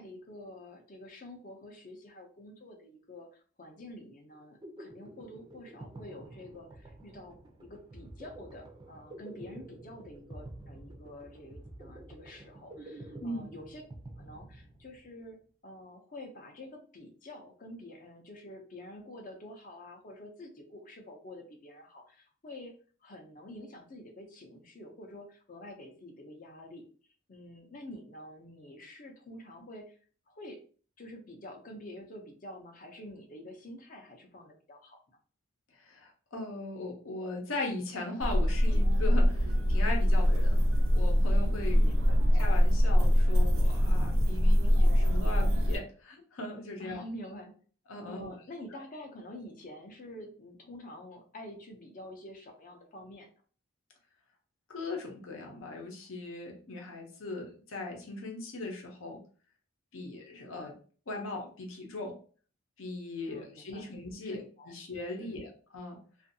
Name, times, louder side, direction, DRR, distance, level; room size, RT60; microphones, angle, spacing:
voice 1, 0.0-13.9 14.2-15.4 15.6-22.7 23.0-26.9 27.3-30.0 30.3-30.6 31.0-35.2 41.7-42.3 46.8-47.6 48.0-53.3 63.3-63.9 64.2-64.7 65.2-65.5, left 1 dB, 40° left, 3 dB, 0.6 m, -48 dB
sound 1, 4.3-15.1, right 1 dB, 20° right, 0.5 m, -49 dB
voice 2, 35.9-39.4 39.7-40.6 40.9-41.8 42.3-47.0 47.9-48.3 54.7-59.2 59.9-60.7 61.1-62.2 62.8-64.4 64.7-65.5 65.7-66.0, left 2 dB, 70° left, 1 dB, 0.8 m, -39 dB
sound 2, 38.2-45.8, equal, 80° right, 0.5 m, -24 dB
2.6 x 2.4 x 2.7 m, 0.41 s
head